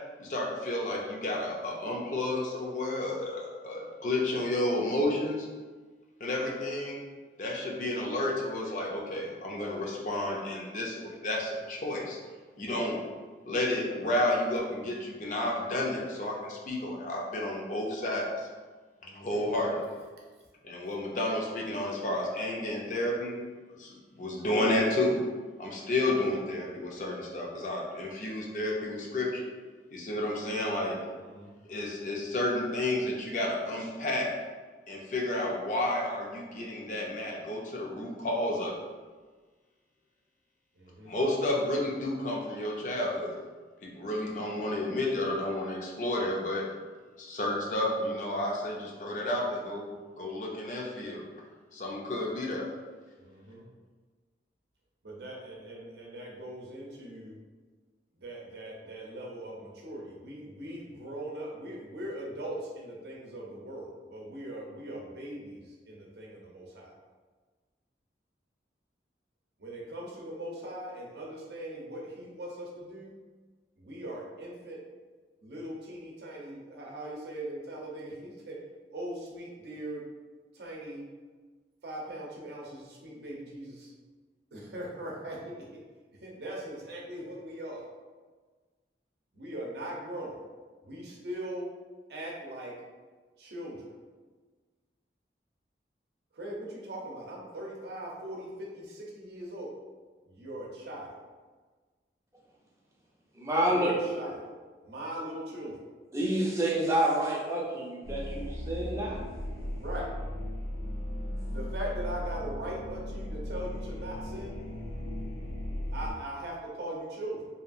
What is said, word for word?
You start to feel like you got a, a unplug somewhere, a, a glitch on your emotions and everything, that should be an alert to us like, okay, I'm going to respond in this way. That's a choice. You don't let it rile you up and get you. And I've done that, so I can speak on it. I've been on both sides wholeheartedly. And what Madonna was speaking on as far as anger and therapy was, was doing that too. I'm still doing therapy with certain stuff because I infuse therapy with scripture. You see what I'm saying? Like, it's, it's certain things that you got to unpack and figure out why are you getting that mad. Go to the root cause of it. Mm-hmm. Most stuff really do come from your childhood. People really don't want to admit that or don't want to explore that, but certain stuff, you know, I say just throw that out there. Go go look in that field. Something could be there. Mm-hmm. But that and, and and that goes into that that that level of maturity. We we've grown up. We we're adults in the things of the world, but we are we are babies in the thing of the Most High. When it comes to the Most High and understanding what He wants us to do, we are infant, little teeny tiny. How you say it in Talladega? He said, "Oh sweet dear, tiny, five pound two ounces, sweet baby Jesus." Right? That's exactly what we are. We are not grown. We still act like children. Craig, what you talking about? I'm thirty-five, forty, fifty, sixty years old. You're a child. My little child. My little children. These things I write unto you that you sin not. Right. The fact that I got to write unto you to tell you to not sin, I, I have to call you children.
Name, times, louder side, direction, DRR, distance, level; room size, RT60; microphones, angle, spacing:
voice 1, 0.2-5.5 6.2-7.0 7.4-12.2 12.6-13.0 13.5-18.5 19.1-19.8 20.6-23.4 23.7-25.2 25.6-29.5 29.9-31.0 31.7-34.3 34.9-38.7 41.0-43.4 43.8-46.7 47.2-51.2 51.7-52.7, left 1 dB, 45° left, -2 dB, 0.4 m, -31 dB
voice 2, 19.0-19.4 31.2-31.5 40.8-41.1 53.2-53.6 55.0-57.4 58.2-66.9 69.6-73.1 73.8-74.8 75.4-78.6 78.9-80.0 80.5-81.0 81.8-83.9 84.5-85.5 86.2-87.9 89.3-90.4 90.8-91.7 92.1-92.7 93.4-93.8 96.4-99.7 100.3-101.2 103.7-104.5 104.8-105.7 109.8-110.1 111.5-114.6 115.9-117.5, right 1 dB, 70° right, -3 dB, 0.6 m, -40 dB
voice 3, 103.4-103.9 106.1-109.2, right 1 dB, 15° right, -3 dB, 0.4 m, -28 dB
sound 1, 108.0-116.1, left 1 dB, 90° left, 0.6 m, -36 dB
2.8 x 2.3 x 2.5 m, 1.4 s
head